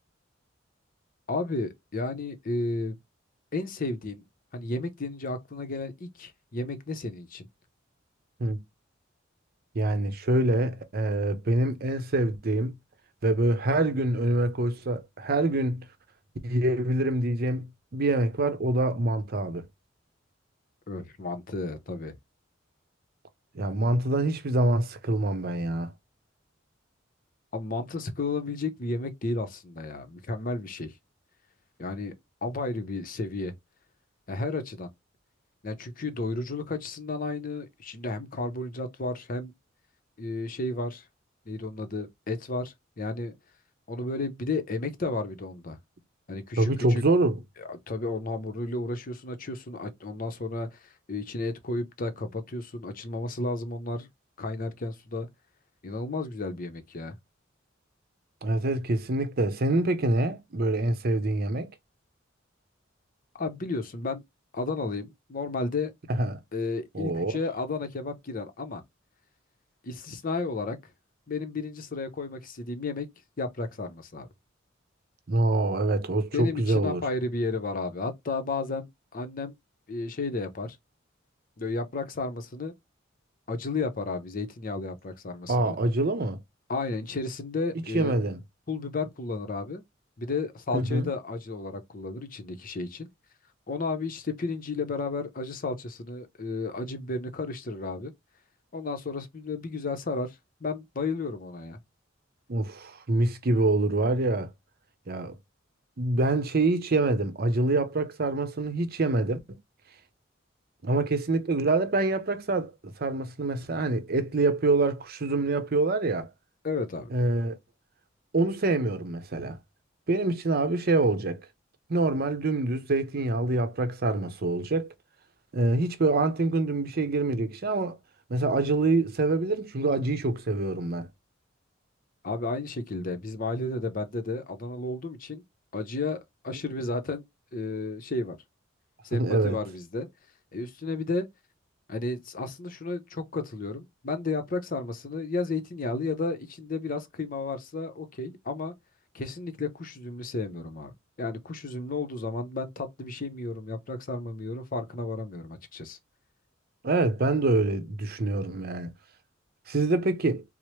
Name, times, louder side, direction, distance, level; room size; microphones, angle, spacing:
voice 1, 1.3-3.0 3.5-4.2 4.5-7.5 20.9-22.1 27.5-30.9 31.8-32.1 32.4-33.5 34.3-34.9 35.6-39.5 40.2-41.0 41.5-43.3 43.9-45.8 46.3-47.0 47.6-54.1 54.4-55.3 55.8-57.2 63.3-64.2 64.5-65.9 66.5-68.8 69.8-70.8 71.3-73.1 73.4-74.3 76.3-79.5 79.9-80.7 81.6-82.7 83.5-85.8 86.7-88.1 88.7-89.8 90.2-93.1 93.7-98.1 98.7-100.4 100.6-101.8 116.6-117.1 132.2-135.4 135.7-136.2 136.4-137.2 137.5-138.4 139.0-140.1 140.5-141.3 141.9-148.7 149.1-150.9 151.2-156.0, left 3 dB, 45° left, 0.7 m, -32 dB
voice 2, 9.7-12.7 13.2-15.8 16.4-17.7 17.9-19.6 23.5-25.9 46.6-47.4 58.4-61.7 66.1-66.4 66.9-67.3 75.3-77.0 85.5-86.4 87.9-88.4 90.7-91.1 102.5-104.5 105.1-105.4 106.0-109.4 110.8-116.3 117.1-117.6 118.3-119.6 120.1-121.4 121.9-124.9 125.5-128.0 128.3-131.1 139.1-139.6 156.8-158.9 159.7-160.4, right 2 dB, 50° right, 0.7 m, -25 dB
4.5 x 2.0 x 3.1 m
head